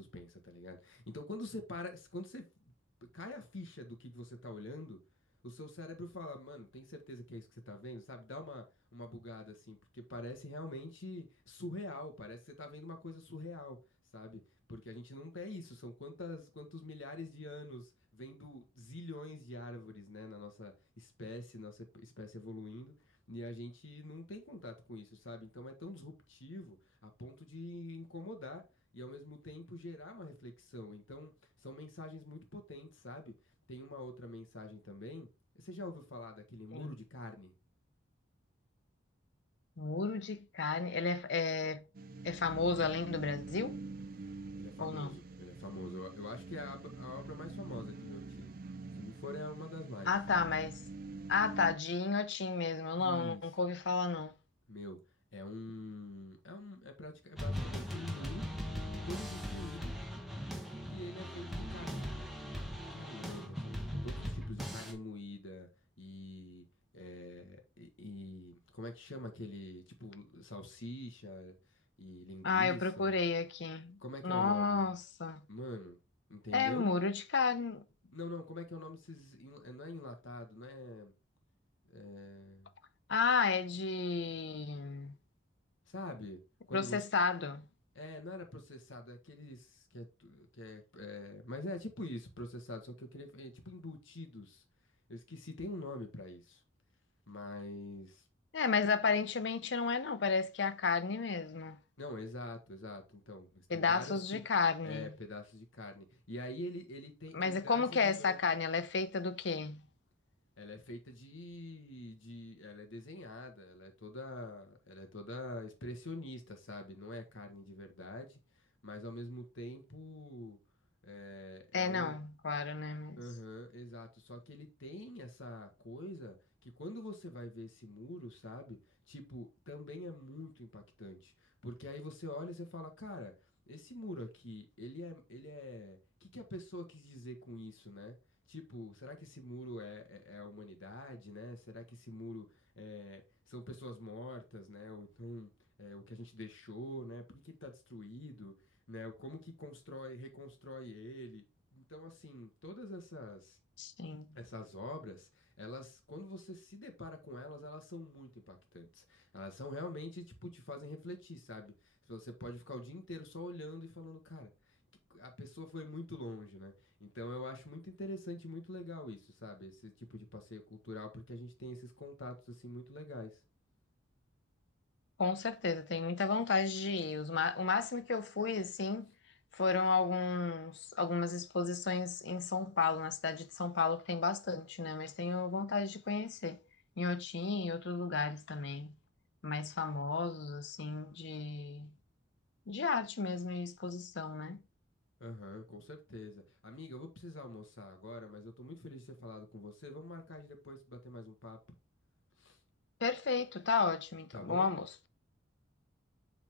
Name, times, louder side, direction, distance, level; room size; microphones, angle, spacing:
voice 1, 0.0-2.4 3.0-5.0 5.4-8.6 8.9-13.8 14.1-14.4 14.7-22.9 23.3-26.8 27.0-28.6 28.9-31.3 31.6-33.3 33.7-35.3 35.5-37.5 44.6-48.5 48.9-50.1 53.0-53.4 54.7-55.0 55.3-58.5 59.1-59.9 60.9-62.1 62.9-65.7 66.0-66.7 66.9-71.5 72.0-73.2 74.0-74.9 75.5-76.0 76.3-76.9 78.1-81.1 81.9-82.7 85.9-86.4 86.7-87.0 87.9-94.6 95.1-96.6 97.3-98.2 102.0-104.4 104.8-108.4 110.6-118.4 118.8-120.6 121.0-122.1 123.2-126.4 126.6-128.8 129.1-133.3 133.7-138.2 138.5-142.5 142.8-145.5 145.8-148.5 148.9-151.4 151.7-153.6 154.3-164.5 165.1-173.4 195.2-201.6 202.4-202.6 204.3-204.7, left 1 dB, 85° left, 1.5 m, -46 dB
voice 2, 39.8-41.9 42.2-43.7 44.8-45.2 50.1-50.8 51.3-54.3 72.4-74.0 74.2-75.5 76.5-77.8 83.1-85.1 86.7-87.7 98.5-101.8 103.7-105.1 107.3-109.9 121.7-123.2 153.8-154.3 175.2-179.1 179.5-186.6 187.0-189.0 189.4-191.9 192.7-194.6 203.0-205.1, left 4 dB, 60° left, 0.6 m, -33 dB
sound 1, 41.9-51.8, right 3 dB, 45° right, 0.5 m, -46 dB
sound 2, 57.4-64.9, equal, ahead, 1.3 m, -40 dB
7.7 x 4.0 x 3.6 m
head